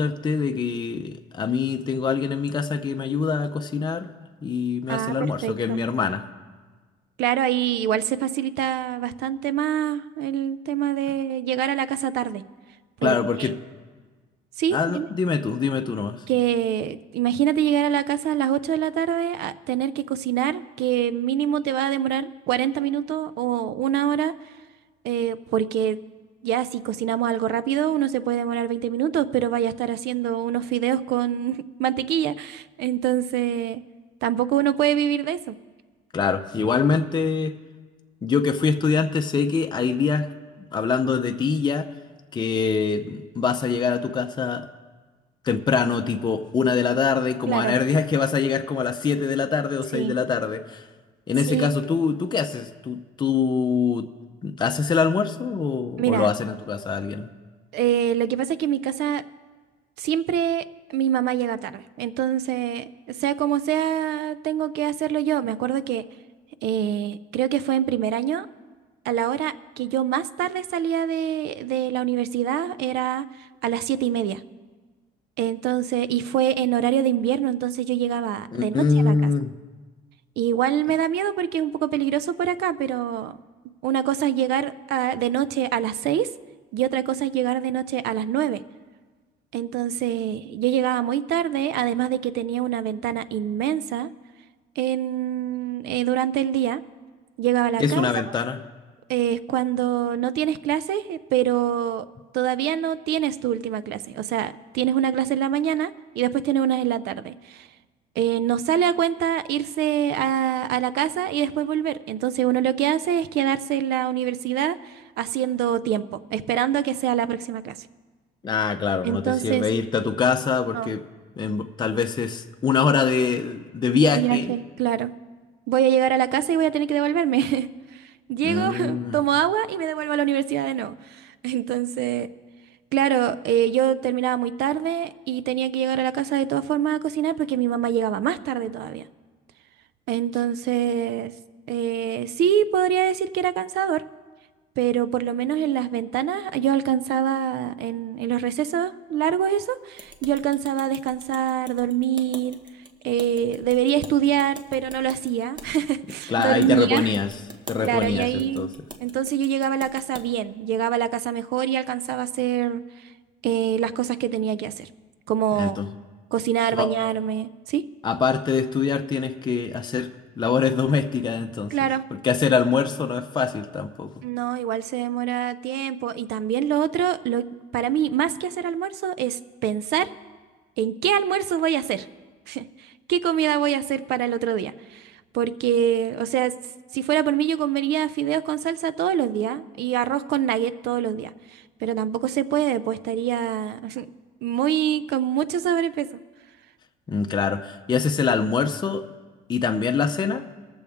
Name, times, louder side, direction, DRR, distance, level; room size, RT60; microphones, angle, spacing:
voice 1, 0.0-4.1 4.4-6.2 13.0-13.5 14.7-16.2 36.1-37.5 38.2-40.3 40.6-41.9 42.3-44.7 45.4-50.8 51.3-54.1 54.4-57.3 78.5-79.5 97.8-98.6 118.4-121.0 121.4-124.6 128.4-129.2 156.3-157.3 157.7-158.7 165.5-165.9 166.7-166.9 168.0-170.1 170.4-171.7 172.2-174.1 197.1-199.0 199.5-200.5, left 5 dB, 25° left, 5 dB, 0.6 m, -24 dB
voice 2, 5.4-5.8 7.2-12.4 13.0-13.6 14.6-15.1 16.3-24.3 25.0-26.0 26.4-33.8 34.2-35.6 47.5-47.8 49.9-50.1 51.5-51.7 56.0-56.3 57.7-59.2 60.0-60.6 60.9-62.8 63.2-66.0 66.6-68.5 69.1-73.3 73.6-74.4 75.4-78.8 79.0-79.3 80.4-83.4 83.8-86.3 86.7-88.6 89.5-94.1 94.8-96.8 97.4-98.1 99.1-102.1 102.3-107.7 108.2-116.0 116.3-117.8 119.0-119.6 120.7-120.9 123.9-125.1 125.7-132.3 132.9-139.0 140.1-141.3 141.7-144.0 144.8-152.6 153.0-157.1 157.8-158.7 159.0-162.8 163.4-164.9 165.3-165.8 166.3-167.8 171.7-172.0 174.2-177.5 177.7-180.1 180.8-182.1 182.5-186.5 186.9-194.1 194.4-196.1, right 11 dB, 75° right, 17 dB, 0.5 m, -24 dB
sound 1, 150.0-160.2, right 2 dB, 25° right, 1.1 m, -43 dB
21.0 x 7.0 x 3.5 m, 1.4 s
cardioid pair, 110°, 17 cm